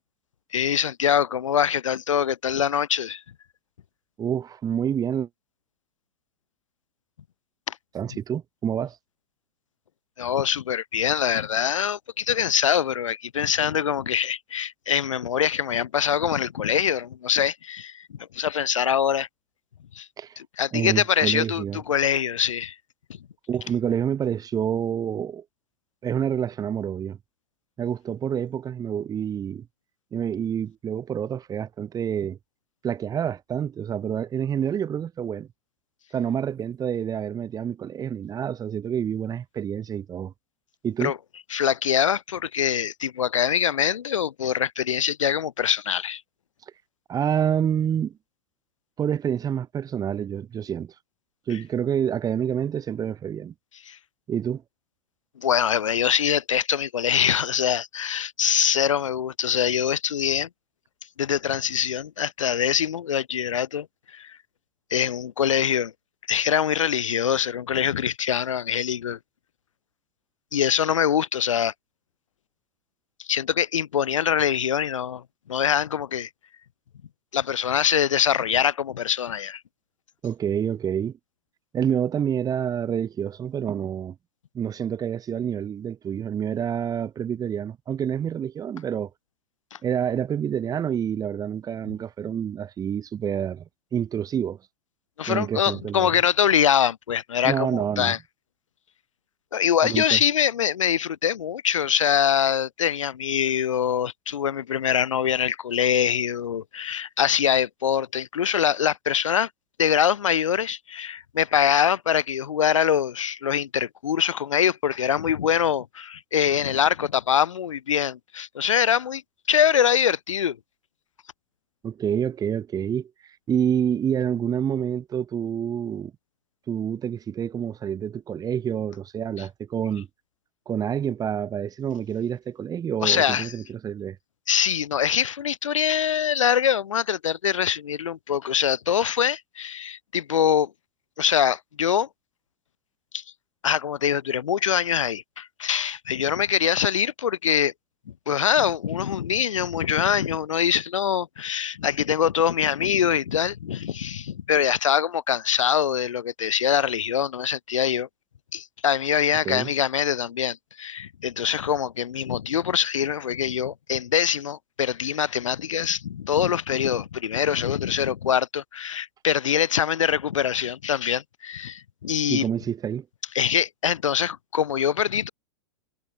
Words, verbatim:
Y Santiago, ¿cómo vas? ¿Qué tal todo? ¿Qué tal la noche? Uf, muy bien, Sansi, ¿tú? ¿Cómo vas? No, súper bien, la verdad, un poquito cansado, pero aquí pensando como que en memorias que me habían pasado como en el colegio, no No sé, me puse a pensar ahora. ¿A ti En qué te el pareció tu, tu colegio. colegio? Sí. Uf, mi colegio me pareció, es una relación amor-odio. Me gustó por épocas y, me, y, y, me- y luego por otras fue bastante, plaqueada bastante, o sea, pero en general yo creo que fue bueno. O sea, no me arrepiento de, de haberme metido a mi colegio ni nada, o sea, siento que viví buenas experiencias y todo. ¿Y tú? Pero ¿flaqueabas porque, tipo, académicamente o por experiencias ya como personales? Am, por experiencias más personales, yo, yo siento. Yo creo que académicamente siempre me fue bien. ¿Y tú? Bueno, eh, yo sí detesto mi colegio, o sea, cero me gusta. O sea, yo estudié desde transición hasta décimo de bachillerato en un colegio, es que era muy religioso, era un colegio cristiano, evangélico, y eso no me gusta, o sea, siento que imponían religión y no, no dejaban como que la persona se desarrollara como persona ya. Ok, ok. El mío también era religioso, pero no, no siento que haya sido al nivel del tuyo. El mío era presbiteriano, aunque no es mi religión, pero era, era presbiteriano y la verdad nunca, nunca fueron así súper intrusivos No en el fueron, no, crecimiento del como que colegio. no te obligaban, pues, no era No, como no, tan... no. no, igual yo Nunca. sí me, me, me disfruté mucho, o sea, tenía amigos, tuve mi primera novia en el colegio, hacía deporte, incluso la- las personas de grados mayores me pagaban para que yo jugara los, los intercursos con ellos porque era muy bueno eh, en el arco, tapaba muy bien. Entonces era muy chévere, era divertido. Ok, ok, ok. Y, y en algún momento tú, tú te quisiste como salir de tu colegio, no sé, hablaste con, con alguien para decir, no, me quiero ir a este colegio O o sea, simplemente me quiero salir de esto. sí, no, es que fue una historia larga, vamos a tratar de resumirlo un poco. O sea, todo fue tipo, o sea, yo, ajá, como te digo, duré muchos años ahí. Yo no me quería salir porque, pues, ah, uno es un niño, muchos años, uno dice, no, aquí tengo todos mis amigos y tal, pero ya estaba como cansado de lo que te decía la religión, no me sentía yo. A mí me iba bien Ok, académicamente también. Entonces, como que mi motivo por salirme fue que yo en décimo perdí matemáticas todos los periodos, primero, segundo, tercero, cuarto, perdí el examen de recuperación también. ¿y Y cómo hiciste ahí? es que entonces, como yo perdí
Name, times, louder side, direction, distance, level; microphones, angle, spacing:
voice 1, 0.5-3.2 7.7-7.8 10.2-18.1 18.3-19.3 20.0-20.1 20.4-22.8 41.0-41.2 41.5-46.2 53.9-54.0 55.4-60.5 61.2-63.9 64.1-64.4 64.9-65.9 66.3-69.2 70.5-71.7 73.2-76.3 77.3-79.6 95.2-98.2 99.5-109.5 109.8-119.2 119.5-120.6 133.0-133.5 134.5-140.7 141.2-142.1 143.1-143.2 143.6-147.7 148.3-158.1 158.5-172.5 173.3-175.3, left 9 dB, 70° left, 2.1 m, -24 dB
voice 2, 4.2-5.3 7.9-9.0 20.2-20.4 20.7-21.8 23.5-25.4 26.0-27.2 27.8-29.7 30.1-32.4 32.8-35.5 36.1-40.3 40.8-41.1 47.1-48.1 49.0-50.9 51.5-53.5 54.3-54.6 80.2-81.2 81.7-84.1 84.5-89.1 89.8-93.6 93.9-94.6 95.2-96.1 97.4-98.2 99.8-100.2 121.8-126.1 126.7-130.1 130.7-134.2 159.4-159.7 172.3-173.0, right 8 dB, 20° right, 1.4 m, -28 dB
figure-of-eight pair, 95°, 17 cm